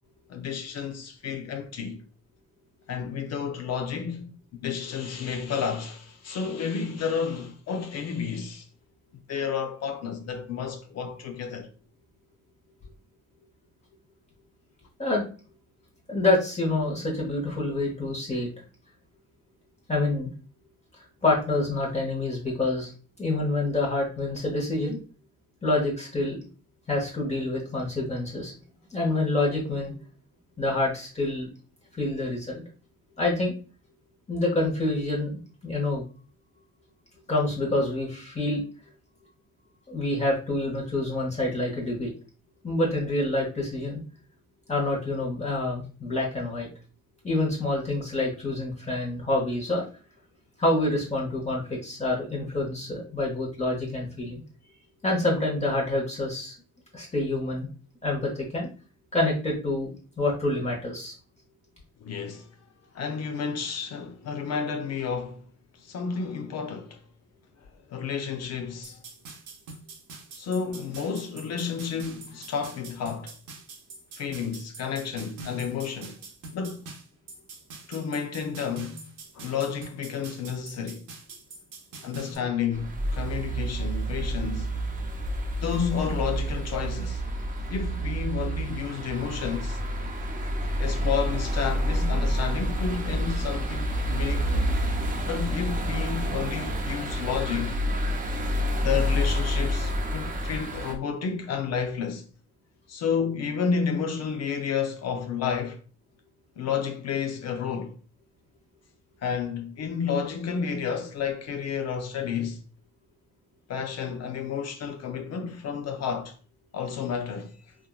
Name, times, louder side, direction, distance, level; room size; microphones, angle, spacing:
voice 1, 0.3-2.0 2.9-4.3 4.6-8.7 9.1-11.7 62.0-62.6 62.9-65.4 65.8-67.0 67.6-69.0 70.4-73.3 74.2-76.2 76.5-76.8 77.9-79.0 79.3-81.1 82.0-84.7 85.6-87.2 87.7-89.8 90.8-94.7 95.3-97.8 98.8-102.3 102.9-105.8 106.6-107.9 109.2-112.6 113.7-116.3 116.7-117.5, left 6 dB, 60° left, 0.6 m, -31 dB
voice 2, 16.1-18.5 19.9-20.3 21.0-22.9 23.2-25.0 25.6-26.4 26.9-28.5 28.9-29.9 30.6-31.5 32.0-32.6 33.2-33.6 34.3-36.0 37.3-38.6 39.9-42.1 42.6-44.0 44.7-46.7 47.2-49.8 50.6-54.4 55.0-56.5 56.9-57.7 58.0-58.7 59.1-59.9 60.2-61.1, left 2 dB, 20° left, 0.9 m, -27 dB
sound 1, 68.8-82.4, right 3 dB, 80° right, 0.8 m, -44 dB
sound 2, 82.7-100.9, equal, 25° right, 0.6 m, -28 dB
3.5 x 2.3 x 2.2 m
cardioid pair, 90°, 30 cm